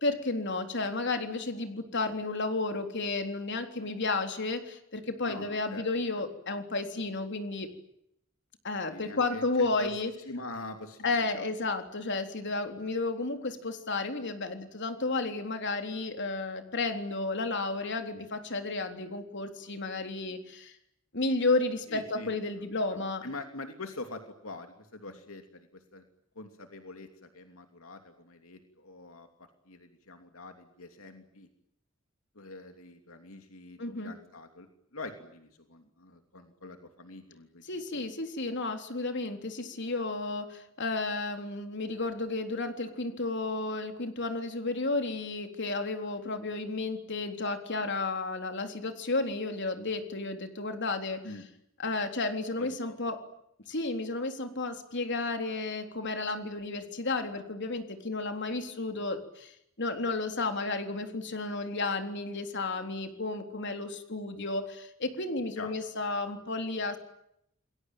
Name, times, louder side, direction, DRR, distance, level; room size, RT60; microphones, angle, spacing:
voice 1, 0.0-7.7 8.6-10.1 11.0-20.8 21.1-23.2 33.8-34.1 37.7-51.2 51.8-53.2 53.7-67.0, left 3 dB, 60° left, 6 dB, 3.7 m, -32 dB
voice 2, 5.2-5.8 8.9-9.9 10.3-11.0 11.3-11.5 21.9-22.3 22.9-26.0 26.3-31.5 32.3-38.0 51.2-51.5 52.6-52.9 65.6-66.1, left 2 dB, 80° left, 6 dB, 3.0 m, -44 dB
29.5 x 22.0 x 9.2 m, 0.75 s
head